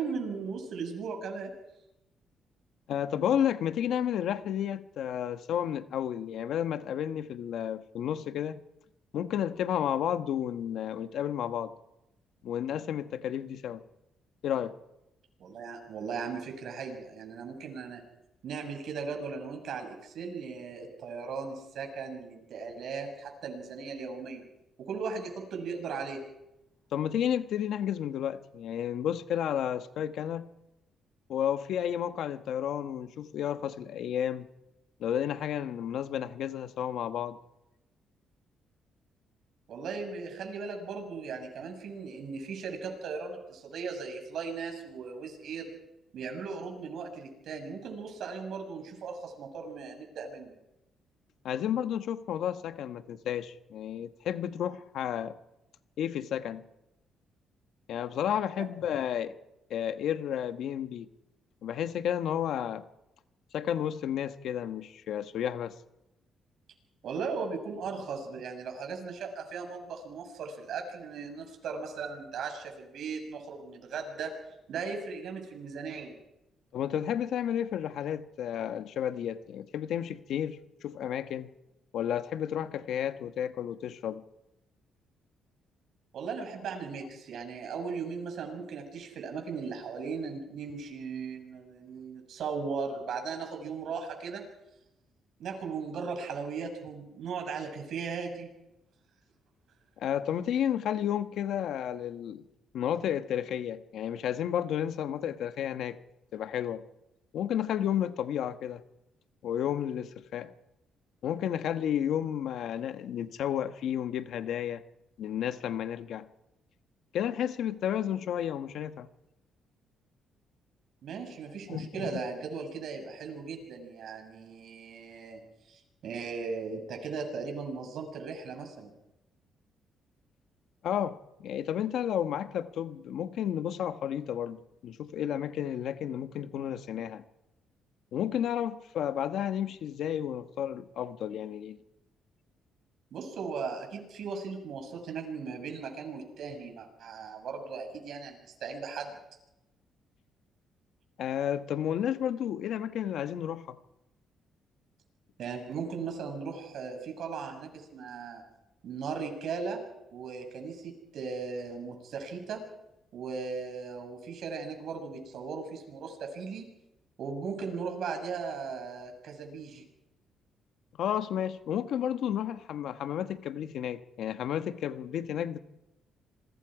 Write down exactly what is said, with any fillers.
من نص الاسبوع كمان. آه طب اقول لك، ما تيجي نعمل الرحله ديت آه سوا من الاول، يعني بدل ما تقابلني في ال- في النص كده، ممكن نرتبها مع بعض ون... ونتقابل مع بعض ونقسم التكاليف دي سوا. ايه رايك؟ والله يا والله يا عم فكره هايله، يعني انا ممكن انا نعمل كده جدول انا وانت على الاكسل، آه، الطيران، السكن، الانتقالات، حتى الميزانيه اليوميه، وكل واحد يحط اللي يقدر عليه. طب ما تيجي نبتدي نحجز من دلوقتي، يعني نبص كده على سكاي كانر، ولو في اي موقع للطيران، ونشوف ايه ارخص الايام، لو لقينا حاجه مناسبه نحجزها سوا مع بعض. والله خلي بالك برضو، يعني كمان في ان إن في شركات طيران اقتصاديه زي فلاي ناس وويز اير بيعملوا عروض من وقت للتاني، ممكن نبص عليهم برضو ونشوف ارخص مطار ما نبدا منه. عايزين برضو نشوف موضوع السكن، ما تنساش يعني تحب تروح آه، ايه في السكن؟ يعني بصراحة بحب اير بي ام بي، بحس كده ان هو سكن وسط الناس كده، مش سياح بس. والله هو بيكون ارخص، يعني لو حجزنا شقه فيها مطبخ موفر في الاكل، نفطر مثلا، نتعشى في البيت، نخرج نتغدى، ده هيفرق جامد في الميزانيه. طب انت بتحب تعمل ايه في الرحلات آه، الشبه ديت؟ يعني بتحب تمشي كتير تشوف اماكن، ولا تحب تروح كافيهات وتاكل وتشرب؟ والله انا بحب اعمل ميكس، يعني اول يومين مثلا ممكن اكتشف الاماكن اللي حوالينا، نمشي، نتصور، بعدها ناخد يوم راحه كده، ناكل ونجرب حلوياتهم، نقعد على كافيه هادي. آه، طب ما تيجي نخلي يوم كده للمناطق التاريخية، يعني مش عايزين برضو ننسى المناطق التاريخية هناك تبقى حلوة. ممكن نخلي يوم للطبيعة كده، ويوم للاسترخاء. ممكن نخلي يوم آه، ن- نتسوق فيه ونجيب هدايا للناس لما نرجع، كده نحس بالتوازن شوية ومش هنتعب. ماشي، مفيش مشكله، ده الجدول كده يبقى حلو جدا يعني. آه، انت كده تقريبا نظمت الرحله مثلا. اه يعني طب انت لو معاك لابتوب، ممكن نبص على الخريطة برضو، نشوف ايه الأماكن اللي لكن ممكن نكون نسيناها، وممكن نعرف بعدها نمشي ازاي ونختار الأفضل يعني ليه. بص، هو اكيد في وسيله مواصلات هناك ما بين مكان والتاني، مع برضه اكيد يعني هنستعين بحد. آه طب ما قلناش برضو ايه الأماكن اللي عايزين نروحها. يعني ممكن مثلا نروح آه، في قلعة هناك اسمها ناريكالا، وكنيسة آه، موتساخيتا، و- وفي شارع هناك برضو بيتصوروا فيه اسمه روستافيلي، وممكن نروح بعدها كازابيجي. خلاص ماشي، وممكن برضو نروح الحم... حمامات الكبريت هناك، يعني حمامات الكبريت هناك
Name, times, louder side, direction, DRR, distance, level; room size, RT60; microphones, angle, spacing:
voice 1, 0.0-1.5 15.4-18.0 18.4-24.4 24.8-26.2 39.7-45.7 46.1-50.5 58.6-58.7 67.0-74.3 74.7-76.2 86.1-94.4 95.4-98.5 121.0-128.9 143.1-149.2 155.4-158.4 158.8-159.8 160.1-162.6 163.1-166.7 167.2-169.8, right 5 dB, 70° right, 4 dB, 6.2 m, -37 dB
voice 2, 2.9-8.6 9.1-11.7 12.4-13.8 14.4-14.7 26.9-30.5 31.3-34.5 35.0-37.4 51.4-55.4 56.0-56.6 57.9-59.4 59.7-61.1 61.6-62.8 63.5-65.7 76.7-81.5 81.9-84.2 100.0-102.4 102.7-106.0 106.3-106.8 107.3-108.8 109.4-110.5 111.2-114.8 115.2-116.2 117.1-119.1 121.7-122.1 130.8-137.2 138.1-141.8 151.2-153.8 171.0-175.6, left 10 dB, 75° left, 10 dB, 1.2 m, -32 dB
27.0 x 22.0 x 5.0 m, 0.92 s
cardioid pair, 90°, 0 cm